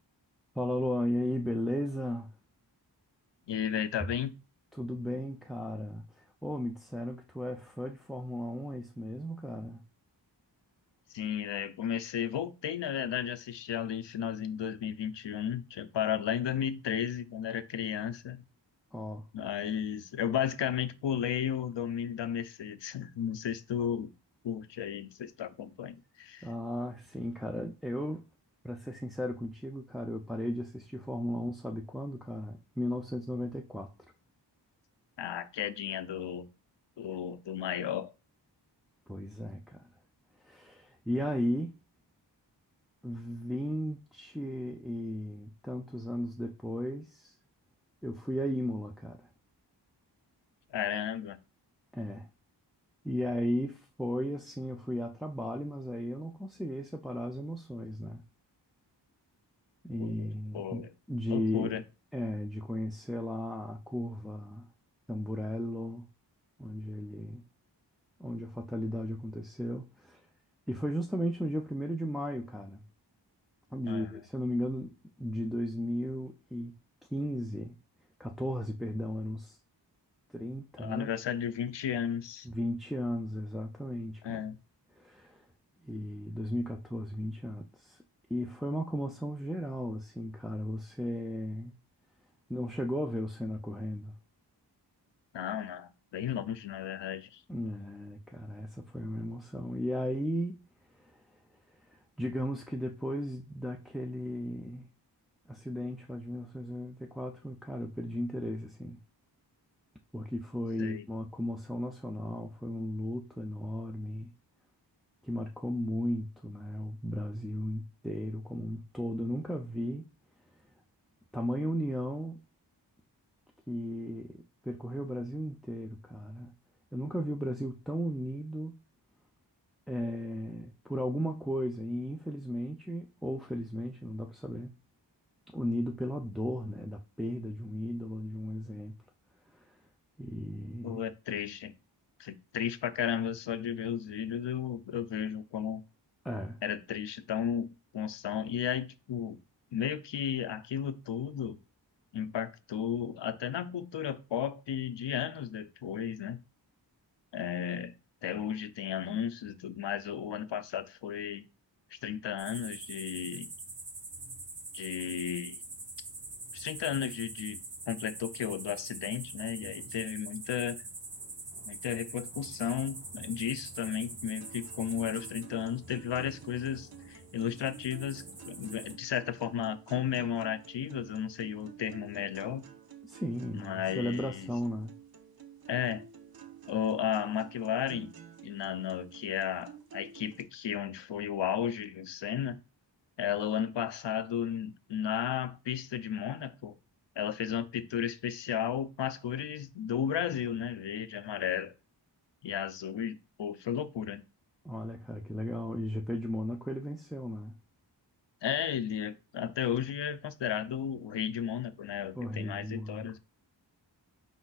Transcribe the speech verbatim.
Fala, Luan, e aí, beleza? E aí, velho, tá bem? Tudo bem, cara? Ô, me disseram que tu é fã de Fórmula Um, é isso mesmo, cara? Sim, velho, eu comecei, voltei, na verdade, a assistir ali no finalzinho de dois mil e vinte e um. Tinha parado lá em dois mil e treze, quando era criança, Ó, mas eu basicamente pulei o domínio da Mercedes. Não sei se tu curte aí, não sei se tu acompanha. ah, sim, cara. Eu, pra ser sincero contigo, cara, eu parei de assistir Fórmula Um, sabe quando, cara? mil novecentos e noventa e quatro. A quedinha do, do, do maior. Pois é, cara. E aí, vinte e tantos anos depois, eu fui a Imola, cara. Caramba, É. E aí foi assim, eu fui a trabalho, mas aí eu não consegui separar as emoções, né? E pô, velho, de, loucura. é, de conhecer lá a curva Tamburello, onde ele, onde a fatalidade aconteceu. E foi justamente no dia primeiro de maio, cara, de, Aham. se eu não me engano, de dois mil e quinze, quatorze, perdão, eram uns trinta anos, Aniversário de vinte anos. vinte anos, exatamente, cara. É, E dois mil e quatorze, vinte anos. E foi uma comoção geral, assim, cara. Você não chegou a ver o Senna correndo? não, não, bem longe, na verdade. É, cara, essa foi uma emoção. E aí, digamos que depois daquele acidente lá de mil novecentos e noventa e quatro, cara, eu perdi interesse, assim. Porque foi Sei. uma comoção nacional, foi um luto enorme, que marcou muito, né, o Brasil inteiro como um todo. Eu nunca vi tamanha união que percorreu o Brasil inteiro, cara. Eu nunca vi o Brasil tão unido é, por alguma coisa e infelizmente ou felizmente, não dá para saber, unido pela dor, né, da perda de um ídolo, de um exemplo. Pô, E é triste. Foi triste pra caramba só de ver os vídeos, eu, eu vejo como é, era triste, tão função. E aí, tipo, meio que aquilo tudo impactou até na cultura pop de anos depois, né? Até hoje tem anúncios e tudo mais. O, o ano passado foi os trinta anos de, de os trinta anos de, de completou que o do acidente, né? E aí teve muita muita repercussão disso também, meio que como eram os trinta anos, teve várias coisas ilustrativas, de certa forma comemorativas, eu não sei o termo melhor, sim, celebração, mas né? é, o- a McLaren, na, no- que é a, a equipe que onde foi o auge do Senna, ela o ano passado na pista de Mônaco, ela fez uma pintura especial com as cores do Brasil, né? Verde, amarelo e azul, e pô, foi loucura. Olha, cara, que legal. E G P de Mônaco ele venceu, né? É, ele é- até hoje é considerado o rei de Mônaco, né? O O que tem rei de mais Mônaco. vitórias.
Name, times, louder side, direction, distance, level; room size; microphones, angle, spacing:
voice 1, 0.6-2.3 4.0-4.1 4.7-9.8 18.9-19.2 26.4-28.2 28.6-33.9 39.1-39.9 40.4-41.7 43.0-47.3 48.0-49.3 51.9-52.3 53.0-58.2 59.8-61.8 62.1-64.7 65.1-66.0 66.6-67.4 68.2-70.2 70.7-72.8 73.7-76.7 77.1-77.8 78.2-79.6 80.3-81.1 82.4-84.4 85.0-85.5 85.8-88.0 88.3-91.7 92.5-94.1 97.5-100.6 100.9-101.4 101.8-104.9 105.5-109.0 110.1-114.3 115.2-120.0 121.3-122.4 123.7-126.5 126.9-128.7 129.9-134.7 135.5-139.0 139.5-139.8 140.2-141.0 146.2-146.6 183.0-184.9 204.6-207.5 212.1-213.1, equal, ahead, 0.3 m, -35 dB
voice 2, 3.5-4.4 11.1-18.4 19.3-24.1 24.4-26.5 35.2-36.5 37.0-38.1 50.7-51.4 59.9-60.3 60.5-60.9 61.3-61.8 73.9-74.2 80.8-82.5 84.2-84.6 95.3-97.4 110.8-111.0 140.8-141.7 142.2-145.8 146.6-149.4 149.7-151.6 152.1-156.4 157.3-157.9 158.2-161.5 161.9-163.5 164.7-165.6 166.5-167.6 167.9-170.8 171.7-182.7 183.5-184.5 185.7-186.0 186.7-188.2 188.4-192.6 193.2-196.8 197.2-201.7 202.4-204.2 208.4-213.2, left 9 dB, 75° left, 0.5 m, -34 dB
Summer night ambience near Moscow, 162.4-178.9, right 2 dB, 85° right, 1.4 m, -44 dB
sound 1, 174.4-190.4, right 8 dB, 55° right, 0.7 m, -51 dB
5.0 x 4.1 x 2.3 m
wide cardioid pair, 90°, 44 cm